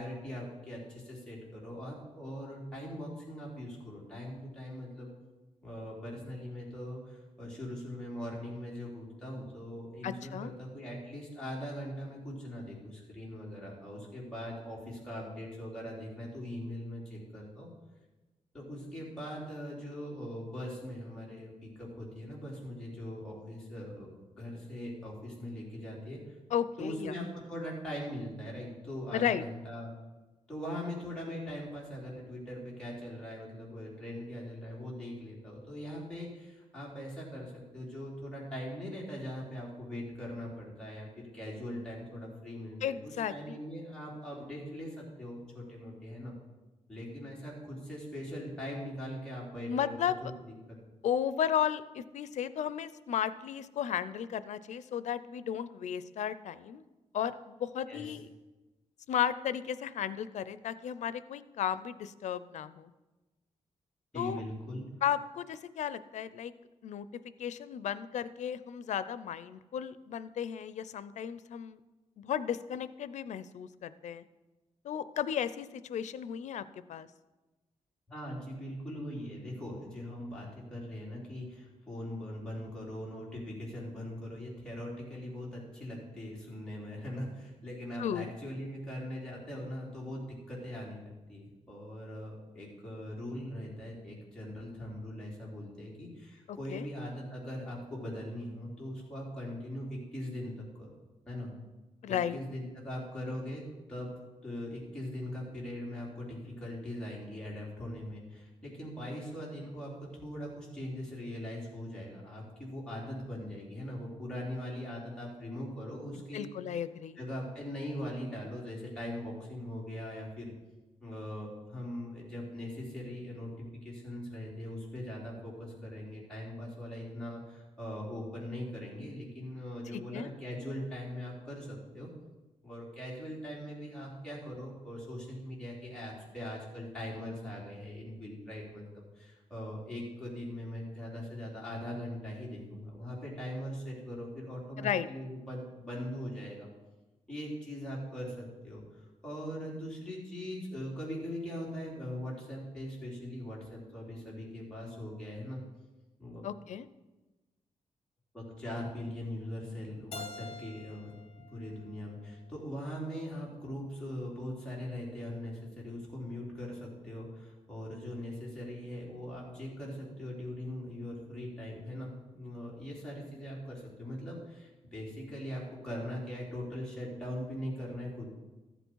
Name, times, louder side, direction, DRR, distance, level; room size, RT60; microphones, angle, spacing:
voice 1, 0.0-5.1 5.6-17.7 18.5-26.4 26.8-29.9 30.5-46.3 46.9-50.0 50.2-50.8 57.9-58.0 64.1-64.8 78.1-100.5 100.8-100.9 101.3-101.5 102.1-104.1 104.4-116.8 117.2-120.5 121.0-132.1 132.6-146.7 147.3-155.6 156.2-156.5 158.3-161.1 161.5-178.3, left 1 dB, 5° left, -6 dB, 3.5 m, -41 dB
voice 2, 10.0-10.5 26.5-27.1 29.1-29.4 42.8-43.6 49.7-50.2 51.0-56.8 57.1-58.3 59.1-62.9 64.1-64.4 65.0-66.5 66.8-71.8 72.2-74.2 74.8-77.1 88.0-88.3 96.5-96.9 102.0-102.4 116.3-117.2 129.9-130.3 144.8-145.1 156.4-156.9, left 9 dB, 90° left, 15 dB, 0.5 m, -34 dB
Keyboard (musical), 160.1-162.9, left 3 dB, 55° left, 1.3 m, -48 dB
14.0 x 8.0 x 4.6 m, 1.1 s
wide cardioid pair, 170°, 12 cm